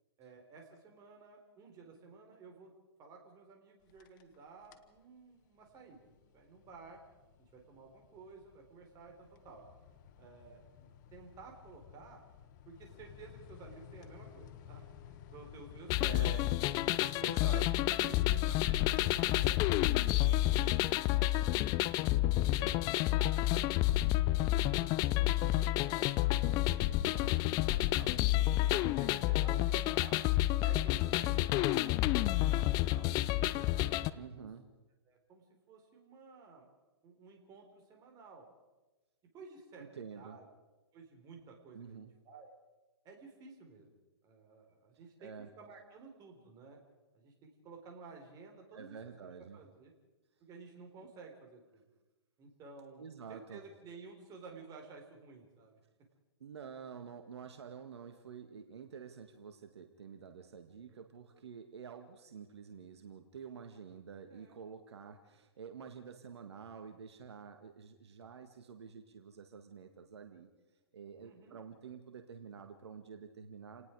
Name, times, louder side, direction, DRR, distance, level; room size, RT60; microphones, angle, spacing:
voice 1, 0.2-2.7 3.0-7.0 7.5-9.6 10.2-12.2 12.6-16.5 17.3-17.7 18.1-21.0 21.3-21.9 22.4-22.9 23.2-24.0 24.4-28.5 29.0-30.2 30.6-33.1 33.5-34.5 35.1-36.7 37.0-38.4 39.3-40.4 40.9-42.5 43.0-43.9 44.2-45.3 45.6-46.8 47.1-49.9 50.4-51.9 52.4-53.0 53.3-55.8 64.3-64.6 71.2-71.6, right 4 dB, 25° right, 2 dB, 4.8 m, -54 dB
sound 1, 3.8-4.4 4.6-5.0 5.4-19.7, left 8 dB, 45° left, 1.7 m, -54 dB
sound 2, 15.9-34.1, left 15 dB, 25° left, 0.6 m, -30 dB
voice 2, 16.0-16.5 16.7-17.7 18.0-18.2 34.2-34.6 39.8-40.4 41.7-42.1 45.2-45.5 48.7-49.6 53.0-53.6 56.4-70.5 70.9-73.9, right 6 dB, 70° right, 6 dB, 1.9 m, -49 dB
29.0 x 19.0 x 4.9 m, 1.2 s
hypercardioid pair, 130°, 14 cm